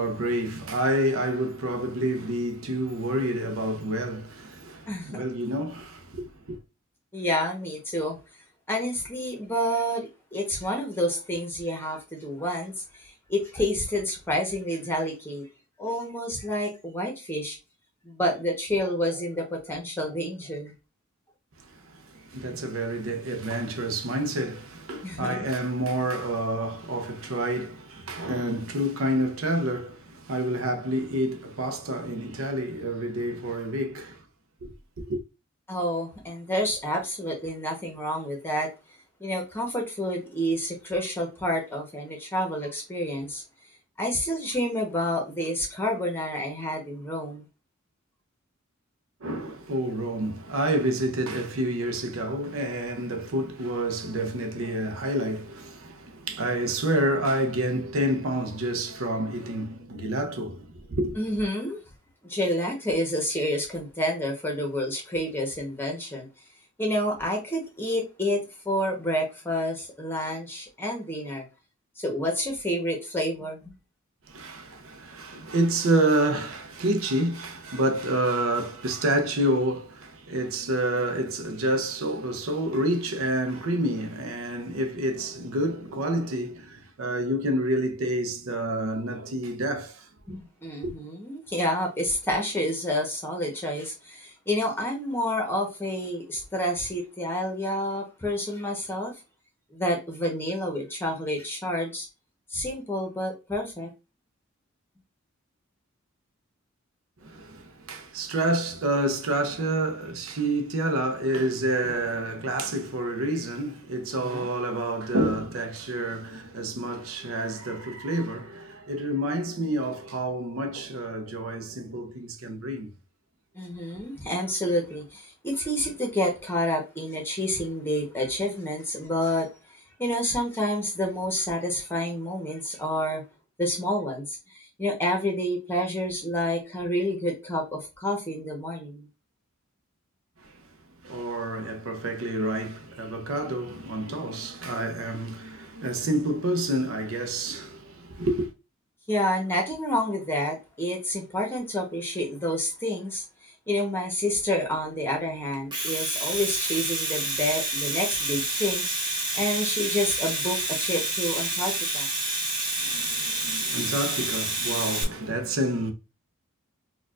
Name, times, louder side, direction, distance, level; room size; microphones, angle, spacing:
voice 1, 0.0-6.6 21.6-34.2 35.0-35.2 49.2-61.2 74.3-90.1 90.8-90.9 107.2-122.9 140.4-140.6 141.0-148.5 162.8-165.9, right 1 dB, 85° right, 0.6 m, -28 dB
voice 2, 4.9-5.2 7.1-8.2 8.7-15.4 15.8-17.6 18.0-20.7 25.0-25.5 35.7-38.7 39.2-43.4 44.0-47.5 61.2-61.8 62.2-66.3 66.8-71.4 72.0-73.7 90.3-99.1 99.7-102.1 102.5-103.9 114.2-114.5 123.5-133.2 133.6-139.1 149.1-162.1, left 1 dB, 10° left, 0.9 m, -29 dB
Domestic sounds home sounds, 155.5-165.0, right 2 dB, 20° right, 0.8 m, -28 dB
4.3 x 2.3 x 2.4 m
head